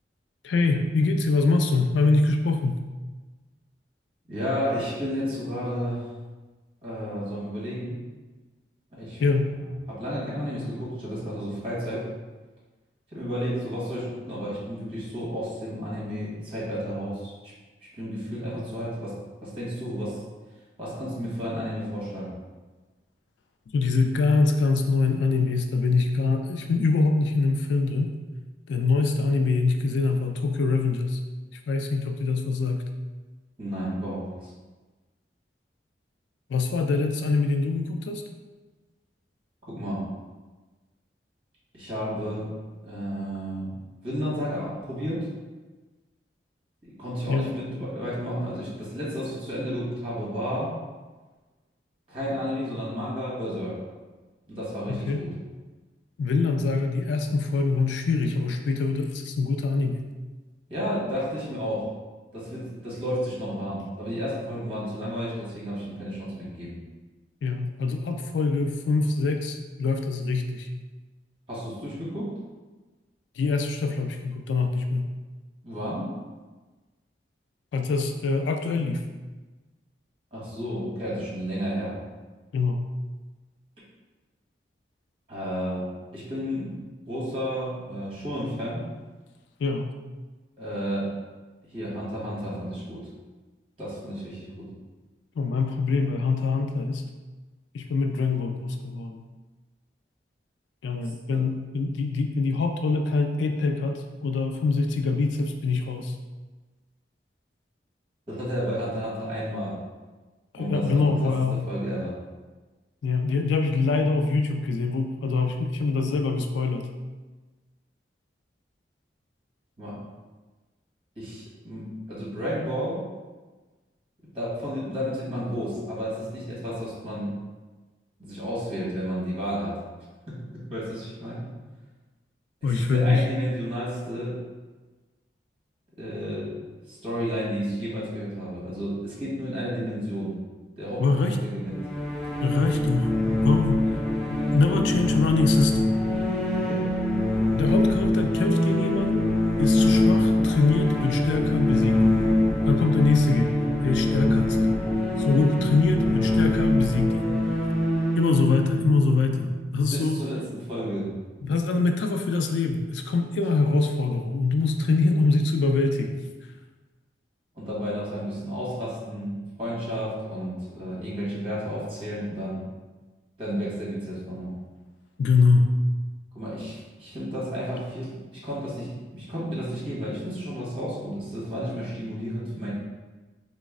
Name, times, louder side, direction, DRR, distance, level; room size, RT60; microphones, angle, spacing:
voice 1, 0.4-2.8 9.2-9.5 23.7-28.1 28.7-31.2 31.7-32.8 36.5-38.2 47.3-47.5 54.9-55.2 56.2-60.0 67.4-70.7 73.4-75.1 77.7-79.0 82.5-82.8 89.6-90.0 95.4-97.0 97.7-99.2 100.8-106.2 110.5-111.7 113.0-116.9 132.6-133.2 141.0-141.4 142.4-143.1 143.4-143.9 144.3-145.9 147.5-149.3 149.6-152.2 152.7-154.7 155.2-157.3 158.2-160.2 161.4-166.2 175.2-175.7, left 3 dB, 80° left, 5 dB, 0.3 m, -24 dB
voice 2, 4.3-6.1 6.8-8.0 8.9-9.2 9.9-12.0 13.1-17.5 18.0-19.1 19.4-20.2 20.8-22.3 33.6-34.5 39.7-40.1 41.7-42.5 42.8-43.7 44.0-45.3 46.8-50.7 52.1-53.8 54.5-55.3 60.7-61.9 62.3-66.8 71.5-72.3 75.6-76.1 80.3-82.0 85.3-86.8 87.1-88.9 90.6-91.2 91.6-93.1 93.8-94.7 101.3-101.4 108.3-109.8 110.6-112.1 119.8-120.0 121.1-123.0 124.3-127.4 128.2-129.7 130.3-131.5 132.6-134.4 136.0-136.6 136.9-140.4 140.8-141.8 146.7-147.0 159.9-161.1 167.5-172.6 173.4-174.6 176.3-182.7, equal, 30° right, -8 dB, 1.4 m, -32 dB
sound 1, 141.7-160.3, left 1 dB, 5° left, 0.3 m, -24 dB
3.9 x 2.1 x 3.6 m, 1.3 s
head